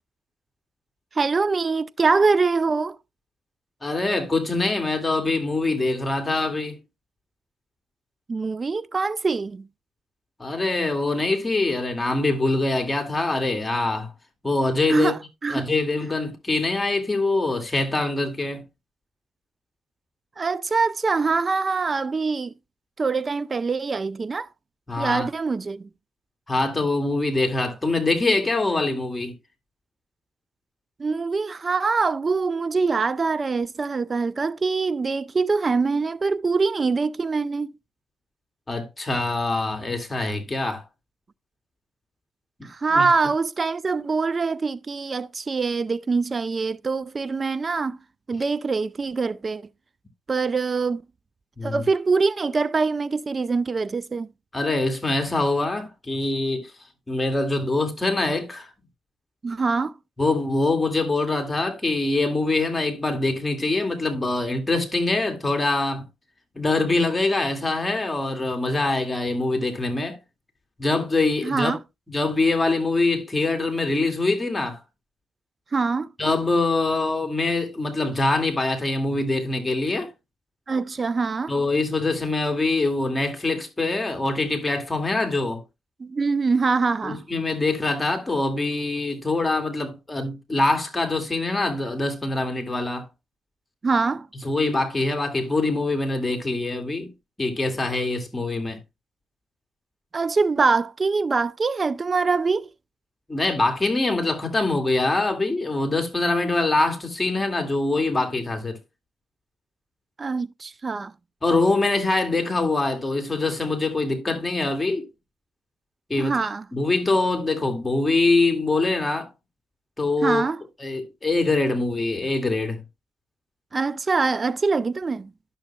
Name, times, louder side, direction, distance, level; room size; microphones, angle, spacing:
voice 1, 1.1-3.0 8.3-9.7 14.9-15.7 20.4-22.5 23.0-24.5 25.0-25.9 31.0-37.7 42.6-48.0 48.3-49.7 50.3-51.0 51.6-54.3 59.4-59.9 71.4-71.8 75.7-76.1 80.7-81.5 86.0-87.2 93.8-94.3 100.1-102.7 110.2-111.1 116.2-116.6 120.2-120.6 123.7-125.3, right 4 dB, 35° right, 0.5 m, -24 dB
voice 2, 3.8-6.8 10.4-14.1 14.4-15.1 15.5-18.6 24.9-25.3 26.5-29.3 38.7-40.8 42.9-43.1 51.6-51.8 54.5-56.7 57.1-58.7 60.2-66.0 66.5-70.2 70.8-71.7 72.1-74.8 76.2-80.1 81.5-85.6 87.0-93.1 94.4-97.1 97.4-98.8 103.3-108.8 111.4-115.1 116.1-116.4 116.7-119.3 120.0-120.4 120.8-122.8, left 2 dB, 15° left, 2.1 m, -24 dB
12.0 x 7.0 x 2.2 m
supercardioid pair, 60°, 0 cm